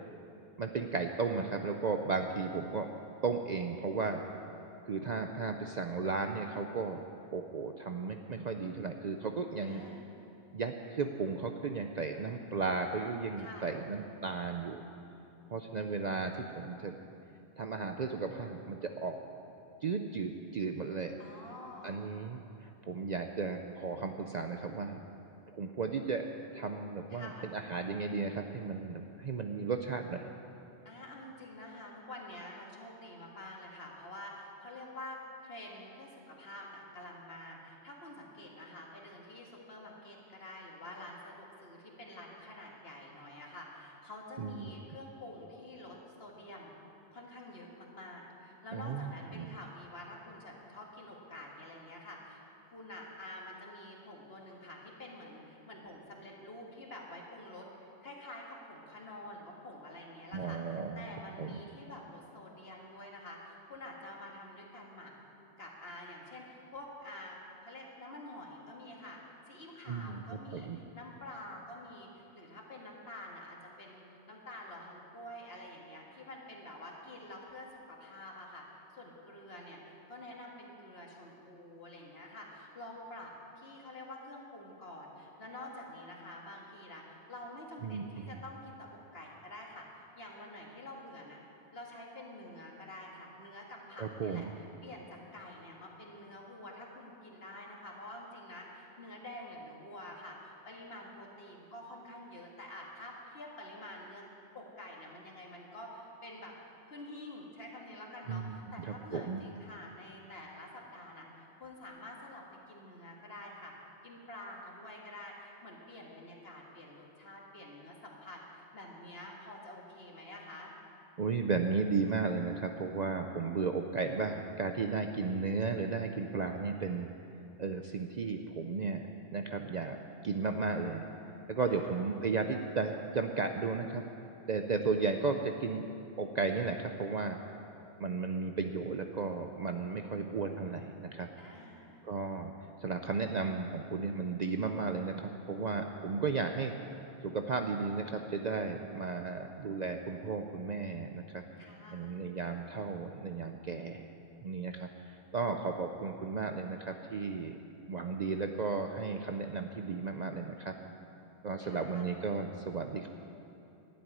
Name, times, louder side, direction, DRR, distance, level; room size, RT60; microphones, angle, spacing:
voice 1, 0.6-2.9 3.2-4.2 4.9-7.0 7.3-9.8 10.5-14.8 15.5-16.9 17.6-19.2 19.8-21.2 21.8-25.0 25.5-26.3 26.5-30.2 44.4-44.7 48.7-49.6 60.3-61.0 61.4-61.5 69.9-70.8 87.8-88.4 94.0-94.5 108.3-109.4 121.2-127.1 127.6-130.0 130.2-131.1 131.5-134.1 134.5-135.9 136.2-137.4 138.0-141.3 142.0-142.5 142.8-146.7 147.2-151.4 151.9-154.1 154.4-157.6 157.9-160.7 161.4-163.1, right 4 dB, 50° right, 5 dB, 0.5 m, -34 dB
voice 2, 9.6-10.1 13.4-13.8 21.2-21.9 27.1-27.5 30.9-46.7 47.1-52.4 52.7-65.1 65.6-67.4 67.6-78.6 78.9-91.4 91.7-104.2 104.5-106.5 106.9-113.7 114.0-120.7 131.6-132.0 141.4-142.0 151.6-152.2 161.6-162.1, left 1 dB, 60° left, -1 dB, 2.0 m, -48 dB
12.0 x 7.7 x 9.6 m, 2.8 s
omnidirectional pair, 1.2 m